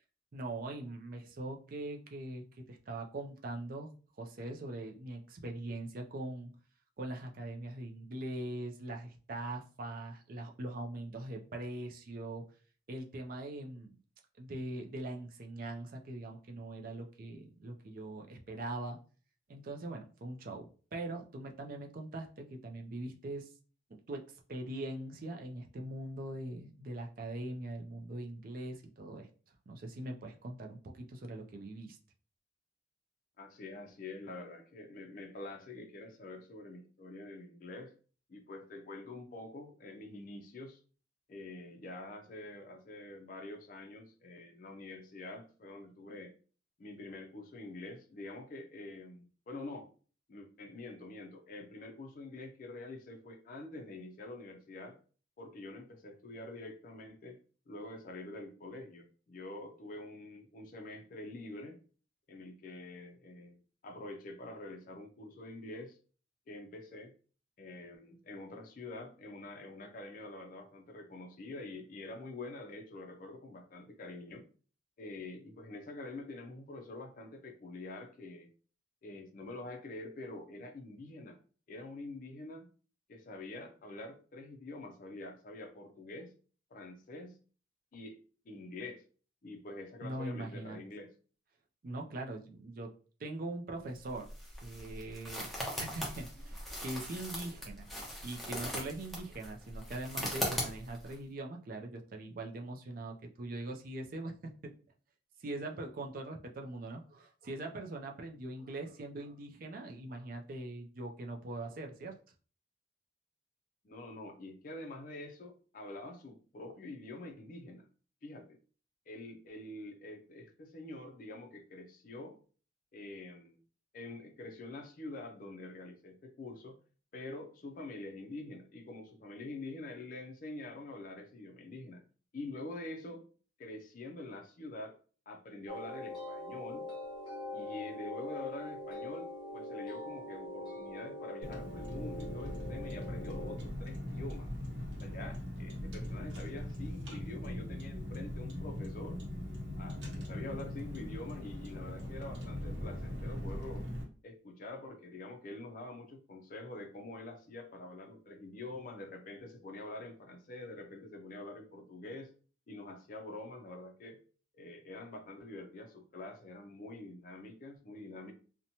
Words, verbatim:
No, y eso que, que, que te estaba contando, José, sobre mi experiencia con, con las academias de inglés, las estafas, la- los aumentos de precio, el tema de, mm, de, de la enseñanza, que digamos que no era lo que, lo que yo esperaba. Entonces, bueno, fue un show. Pero tú me, también me contaste que también viviste tu experiencia en este mundo de, de la academia, del mundo de inglés y todo esto. No sé si me puedes contar un poquito sobre lo que viviste. Así es, así es. La verdad que me, me place que quieras saber sobre mi historia del inglés y pues te cuento un poco eh, mis inicios. Eh, ya hace, hace varios años eh, en la universidad fue donde tuve mi primer curso de inglés. Digamos que, eh, bueno, no, me- miento, miento. El primer curso de inglés que realicé fue antes de iniciar la universidad porque yo no empecé a estudiar directamente luego de salir del colegio. Yo tuve un un semestre libre en el que eh, aproveché para realizar un curso de inglés que empecé eh, en otra ciudad, en una, en una academia, la verdad, bastante reconocida y, y era muy buena, de hecho, lo recuerdo con bastante cariño. Eh, y pues en esa academia teníamos un profesor bastante peculiar que, eh, no me lo vas a creer, pero era indígena, era un indígena que sabía hablar tres idiomas, sabía, sabía portugués, francés y inglés. Y pues esa clase No, obviamente era de imagínate. inglés. No, claro, yo tengo un profesor que, que es indígena y que no solo es indígena, sino que además de eso maneja tres idiomas. Claro, yo estaría igual de emocionado que tú. Yo digo, si ese, si esa, per- con todo el respeto al mundo, ¿no? Si esa persona aprendió inglés siendo indígena, imagínate yo que no puedo hacer, ¿cierto? No, no, no. Y es que además de eso, hablaba su propio idioma indígena. Fíjate, el, el- el- este señor, digamos que creció, eh, en, creció en la ciudad donde realicé este curso, pero su familia es indígena. Y como su familia es indígena, él le enseñaron a hablar ese idioma indígena. Y luego de eso, creciendo en la ciudad, aprendió a hablar el español y eh, de luego de hablar el español, pues se le dio como que oportunidades para viajar por el mundo y todo este tema y aprendió los otros tres idiomas. O sea, ya este personaje sabía cinco idiomas y yo tenía enfrente un profesor ah, que sabía hablar cinco idiomas y, y la verdad que era bastante placentero poderlo escuchar porque digamos que él nos daba muchos consejos de cómo él hacía para hablar los tres idiomas, de repente se ponía a hablar en francés, de repente se ponía a hablar en portugués y nos hacía bromas, la verdad que eh, eran bastante divertidas sus clases, eran muy dinámicas, muy dinámicas.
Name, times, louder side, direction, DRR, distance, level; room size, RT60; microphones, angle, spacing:
voice 1, 0.3-3.9 4.2-6.5 7.0-12.4 12.9-13.9 14.4-19.0 19.5-23.5 24.1-29.3 29.7-32.0 90.0-90.8 91.8-92.9 93.2-94.3 94.6-95.5 95.8-97.9 98.2-104.7 105.4-112.1, right 2 dB, 50° right, 2 dB, 0.4 m, -42 dB
voice 2, 33.4-38.0 38.3-40.8 41.3-46.3 46.8-49.9 50.3-55.0 55.4-57.4 57.7-61.8 62.3-66.0 66.5-67.1 67.6-74.4 75.0-78.5 79.0-81.4 81.7-82.7 83.1-86.3 86.7-87.4 87.9-88.2 88.5-89.0 89.4-91.1 113.8-117.9 118.2-118.6 119.1-122.4 122.9-123.6 123.9-126.8 127.1-132.0 132.3-133.2 133.6-135.0 135.3-136.9 137.5-144.5 145.0-149.2 149.8-153.9 154.2-162.3 162.7-164.2 164.6-168.3, left 2 dB, 45° left, 5 dB, 0.4 m, -46 dB
sound 1, 94.0-101.1, equal, ahead, 0.6 m, -40 dB
sound 2, 135.7-143.5, left 2 dB, 25° left, 0.9 m, -43 dB
Car, 141.4-154.0, left 1 dB, 70° right, 0.8 m, -40 dB
2.8 x 2.1 x 2.7 m, 0.39 s
head